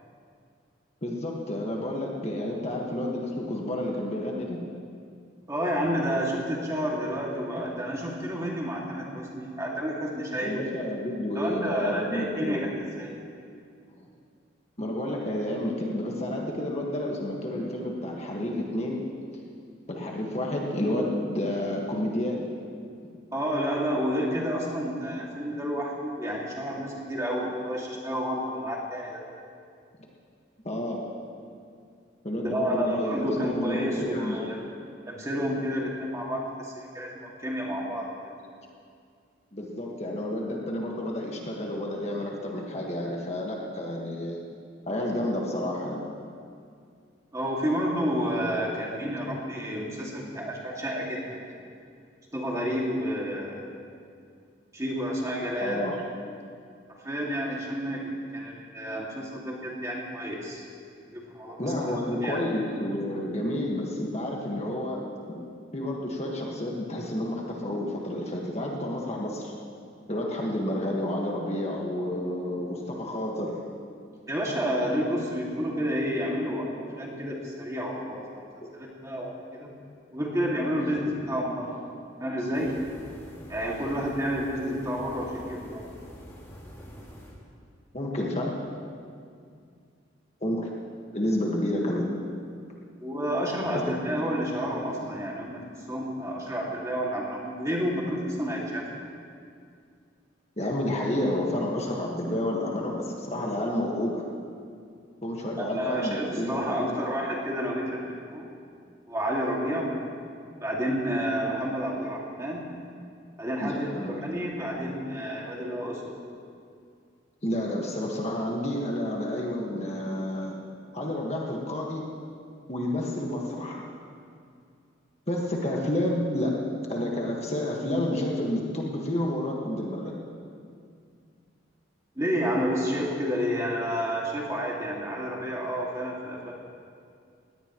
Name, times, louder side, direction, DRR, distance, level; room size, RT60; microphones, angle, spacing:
voice 1, 1.0-4.6 10.4-12.6 14.0-14.1 14.8-19.0 19.9-22.4 30.6-31.0 32.2-34.4 39.5-44.4 44.9-46.0 55.6-56.0 61.6-65.4 65.7-69.5 70.1-73.6 87.9-88.5 90.4-90.7 91.1-92.1 100.6-104.2 105.2-106.9 113.6-114.2 117.4-120.6 120.9-122.1 122.7-123.8 125.3-126.5 126.9-130.1, left 1 dB, 35° left, -1 dB, 1.6 m, -30 dB
voice 2, 5.5-10.6 11.3-12.7 13.0-13.1 23.3-29.2 32.4-34.6 35.1-38.3 47.3-51.4 52.3-53.6 54.7-55.8 57.0-60.6 61.0-62.4 74.3-78.3 78.7-79.7 80.1-81.8 82.2-82.7 83.5-85.8 93.0-95.6 95.9-98.8 105.6-108.0 108.3-108.5 109.1-109.9 110.6-112.6 113.4-116.1 132.2-136.5, equal, 15° right, -3 dB, 2.3 m, -30 dB
sound 1, 82.5-87.5, equal, 15° left, 2.2 m, -46 dB
20.5 x 17.5 x 3.1 m, 2.3 s
head